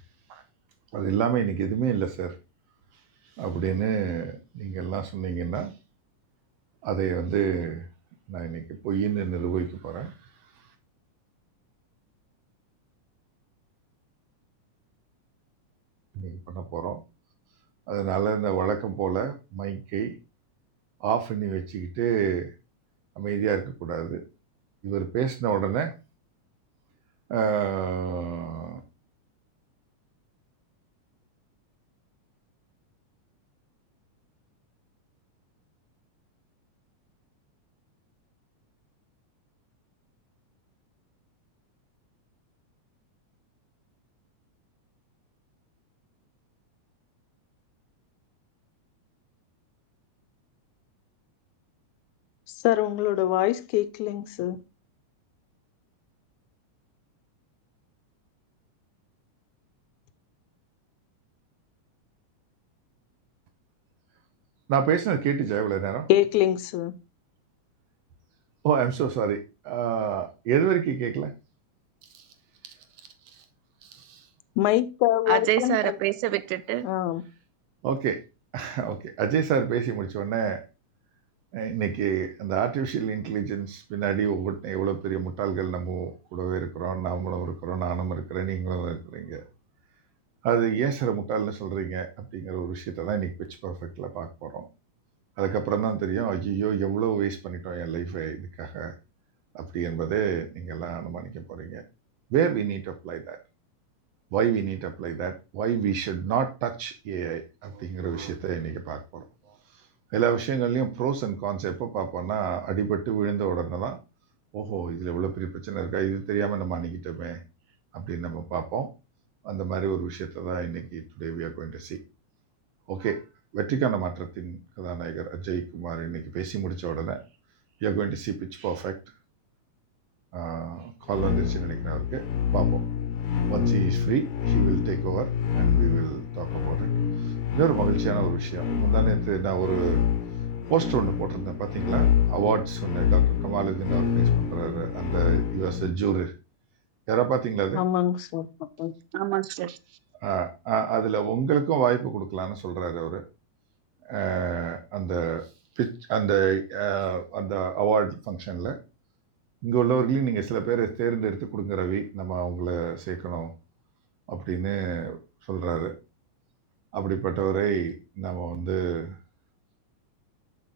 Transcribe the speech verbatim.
அது இல்லாமல் இன்றைக்கி எதுவுமே இல்லை சார் அப்படின்னு நீங்கள் எல்லாம் சொன்னீங்கன்னா அதை வந்து நான் இன்றைக்கி பொய்ன்னு நிரூபிக்க போகிறேன். இன்றைக்கி பண்ண போகிறோம். அதனால் இந்த வழக்கம் போல் மைக்கை ஆஃப் பண்ணி வச்சுக்கிட்டு அமைதியாக இருக்கக்கூடாது. இவர் பேசின உடனே சார் உங்களோட வாய்ஸ் கேட்கலைங்க சார். நான் பேசினது கேட்டுச்சா இவ்வளோ நேரம்? கேட்கலைங்க sir. O I'm so sorry. எது வரைக்கும் கேட்கல? மைக் அஜய் சாரை பேச விட்டுட்டு. ஓகே ஓகே அஜய் சார் பேசி முடிச்ச உடனே இன்றைக்கி அந்த ஆர்டிஃபிஷியல் இன்டெலிஜென்ஸ் பின்னாடி ஒவ்வொரு எவ்வளோ பெரிய முட்டாள்கள் நம்ம கூடவே இருக்கிறோம். நாமளும் இருக்கிறோம், நானும் இருக்கிறேன், நீங்களும் இருக்கிறீங்க. அது ஏன் சார் முட்டாள்னு சொல்கிறீங்க அப்படிங்கிற ஒரு விஷயத்தை தான் இன்றைக்கி பிச் பர்ஃபெக்டில் பார்க்க போகிறோம். அதுக்கப்புறம் தான் தெரியும் ஐயோ எவ்வளோ வேஸ்ட் பண்ணிட்டோம் என் லைஃபை இதுக்காக அப்படி என்பதை நீங்கள்லாம் அனுமானிக்க போகிறீங்க. Where we need apply that, why we need apply that, why we should not touch AI அப்படிங்கிற விஷயத்தை இன்றைக்கி பார்க்க போகிறோம். எல்லா விஷயங்கள்லையும் ப்ரோஸ் அண்ட் கான்ஸ் எப்போ பார்ப்போன்னா அடிபட்டு விழுந்த உடனே தான் ஓஹோ இதில் எவ்வளோ பெரிய பிரச்சனை இருக்கா, இது தெரியாமல் நம்ம அன்னிக்கிட்டோமே அப்படின்னு நம்ம பார்ப்போம். அந்த மாதிரி ஒரு விஷயத்தை தான் இன்றைக்கி today we are going to see. Okay, வெற்றிக்கான மாற்றத்தின் கதாநாயகர் அஜய் குமார் இன்றைக்கி பேசி முடித்த உடனே we are going to see pitch perfect. கால் வந்துருச்சுன்னு நினைக்கிறேன் அவருக்கு. பார்ப்போம். once he is free he will take over and we will talk about it. இன்னொரு மகிழ்ச்சியான ஒரு விஷயம், முந்தா நேற்று நான் ஒரு போஸ்டர் ஒன்று போட்டிருந்தேன் பார்த்தீங்களா? அவார்ட்ஸ் ஒன்று டாக்டர் கமாலுதீன் ஆர்கனைஸ் பண்ணுறாரு, அந்த யூஎஸ் ஜூரி. யாரா பார்த்தீங்களா அது? ஆமாங்க சார். அதில் உங்களுக்கும் வாய்ப்பு கொடுக்கலான்னு சொல்கிறாரு அவர். அந்த பிச் அந்த அந்த அவார்ட் ஃபங்க்ஷனில் இங்கே உள்ளவர்களையும் நீங்கள் சில பேரை தேர்ந்தெடுத்து கொடுங்க ரவி, நம்ம அவங்கள சேர்க்கணும் அப்படின்னு சொல்கிறாரு. அப்படிப்பட்டவரை நம்ம வந்து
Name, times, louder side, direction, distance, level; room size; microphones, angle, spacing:
voice 1, 0.9-2.4 3.4-5.7 6.8-7.9 8.3-10.1 16.2-17.0 17.9-20.2 21.0-22.5 23.2-24.2 24.8-25.9 27.3-28.8 64.7-66.1 68.6-71.3 72.1-72.2 73.8-74.3 77.8-78.2 78.5-80.6 81.5-89.4 90.4-93.3 93.6-94.7 95.4-98.9 99.6-101.8 102.3-103.4 104.3-109.2 110.1-114.0 114.5-117.4 117.9-118.9 119.4-122.0 122.9-123.2 123.5-127.2 127.8-129.0 130.3-132.2 132.5-132.8 133.5-135.3 135.6-136.9 137.2-140.0 140.7-146.3 147.1-147.8 150.2-153.2 154.1-155.5 155.8-158.8 159.6-163.5 164.3-165.2 165.5-165.9 166.9-169.2, right 8 dB, 70° right, 1.7 m, -28 dB
voice 2, 52.6-54.6 66.1-66.9 74.6-76.0 76.8-77.2 147.7-148.9, left 14 dB, 80° left, 1.9 m, -24 dB
voice 3, 75.3-76.9 149.1-149.8, right 15 dB, 90° right, 2.0 m, -26 dB
sound 1, 131.1-145.9, left 8 dB, 60° left, 1.7 m, -25 dB
6.9 x 6.3 x 3.7 m
omnidirectional pair, 3.4 m